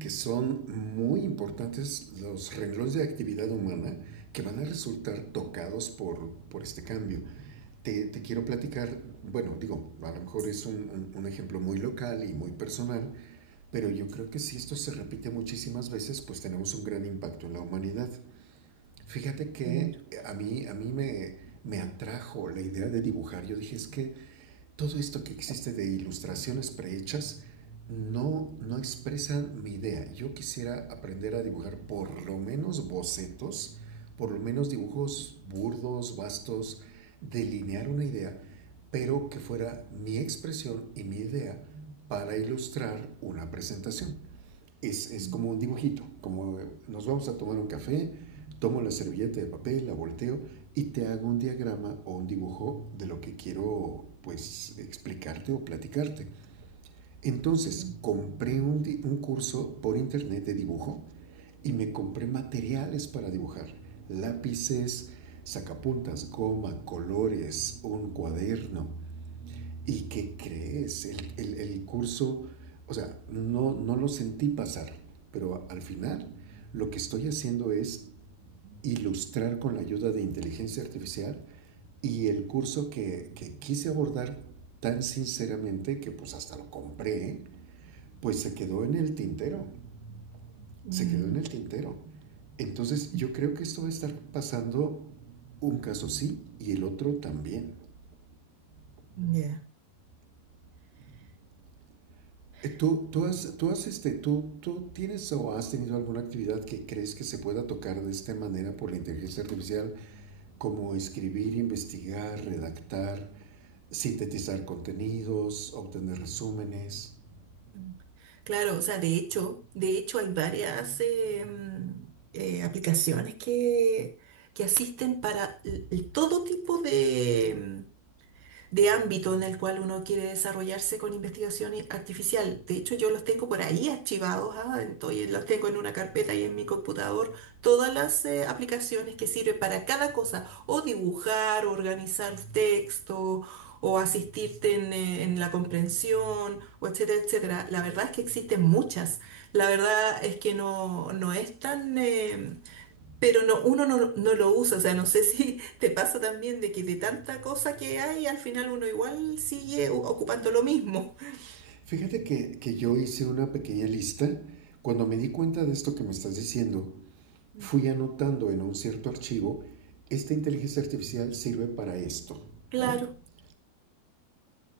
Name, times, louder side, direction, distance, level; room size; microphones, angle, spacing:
voice 1, 0.0-4.1 4.3-7.3 7.9-13.2 13.7-18.2 19.1-21.4 21.6-24.1 24.8-27.3 27.9-33.7 34.2-36.8 37.3-38.4 38.9-44.2 44.8-48.2 48.6-50.5 50.8-56.3 57.2-61.0 61.6-63.7 64.1-65.1 65.5-68.9 69.4-72.5 72.9-74.9 75.3-76.4 76.7-78.0 78.8-81.4 82.0-84.4 84.8-87.4 88.2-89.7 90.9-92.0 92.6-95.1 95.6-97.8 102.6-110.0 110.6-113.3 113.9-117.1 161.9-164.5 164.8-167.0 167.6-169.7 170.1-172.4 172.8-173.1, right 7 dB, 65° right, 2.9 m, -32 dB
voice 2, 90.8-91.4 93.1-93.2 99.2-99.6 102.6-102.7 117.7-117.9 118.2-127.8 128.4-152.9 153.2-161.7 167.5-167.7 172.7-173.1, right 8 dB, 85° right, 3.1 m, -28 dB
19.5 x 10.0 x 2.8 m
omnidirectional pair, 4.9 m